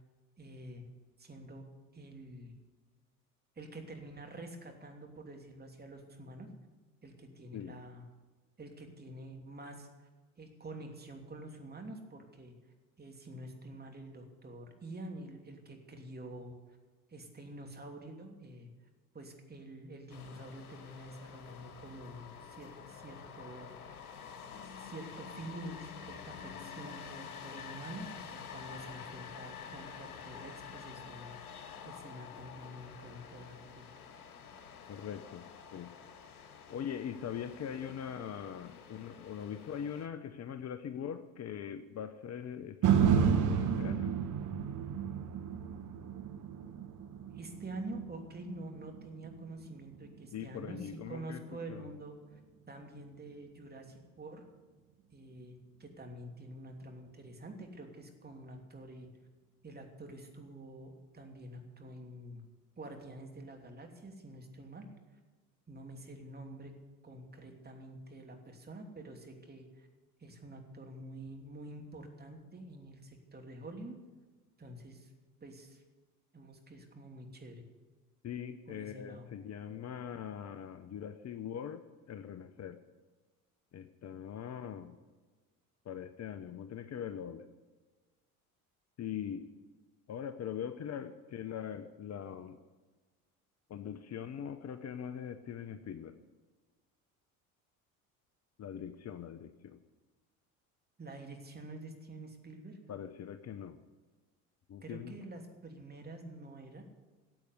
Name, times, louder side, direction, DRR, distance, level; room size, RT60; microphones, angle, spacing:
voice 1, 0.4-0.9 1.2-1.6 1.9-2.5 3.6-6.5 7.0-8.0 8.6-9.9 10.4-12.5 13.0-16.6 17.1-18.7 19.1-23.7 24.0-24.2 24.6-31.4 31.8-34.0 47.3-52.4 52.7-54.4 55.1-59.1 59.6-62.4 62.8-64.9 65.7-66.7 67.0-69.9 70.2-74.0 74.6-75.1 75.4-75.8 76.3-77.6 78.7-79.3 101.0-102.8 104.8-106.8, right 1 dB, 20° right, 3 dB, 3.0 m, -47 dB
sound 1, 20.1-40.1, left 7 dB, 90° left, 1.2 m, -49 dB
voice 2, 34.9-35.9 36.7-44.1 50.3-51.4 51.7-51.9 78.2-82.8 83.7-85.0 85.8-87.5 89.0-89.5 90.1-92.6 93.7-96.2 98.6-99.8 102.9-103.8 104.7-105.2, left 8 dB, 35° left, 10 dB, 0.9 m, -42 dB
sound 2, 42.8-51.0 51.5-51.6, right 7 dB, 45° right, 1.4 m, -32 dB
13.5 x 8.4 x 9.5 m, 1.3 s
hypercardioid pair, 70°, 43 cm